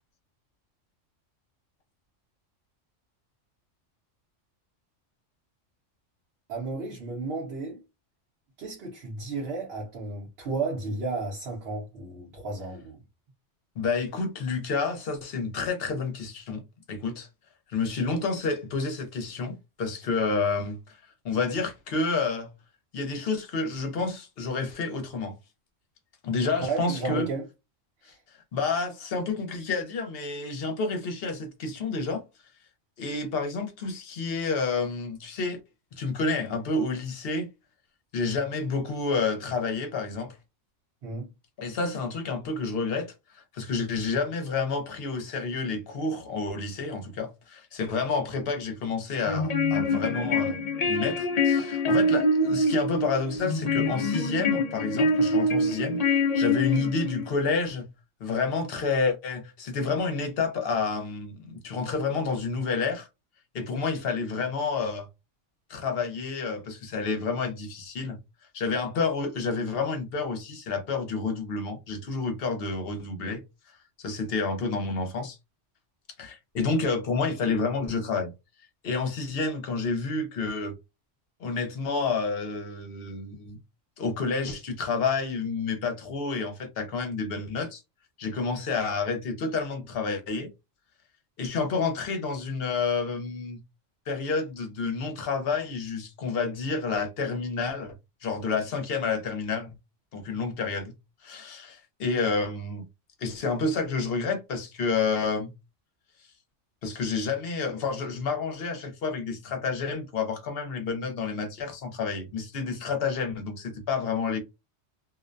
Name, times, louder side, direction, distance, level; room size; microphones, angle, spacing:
voice 1, 6.5-7.8 8.6-13.0 26.6-27.5 28.0-28.2 41.0-41.3, right 3 dB, 55° right, 0.9 m, -33 dB
voice 2, 13.8-16.6 16.9-17.3 17.7-21.0 21.2-22.5 22.9-25.4 26.2-27.3 28.5-32.2 33.0-35.6 35.9-37.5 38.1-40.4 41.6-50.6 50.9-57.9 58.2-63.1 63.5-65.1 65.7-68.2 68.5-73.4 74.0-75.4 76.2-78.3 78.8-80.7 81.4-83.6 84.0-87.8 88.2-90.5 91.4-93.6 94.1-98.0 98.2-99.7 100.1-100.9 101.2-102.9 103.2-105.5 106.8-114.4, left 4 dB, 55° left, 0.8 m, -29 dB
sound 1, 49.2-57.3, left 2 dB, 85° left, 0.3 m, -25 dB
2.4 x 2.1 x 2.4 m
omnidirectional pair, 1.3 m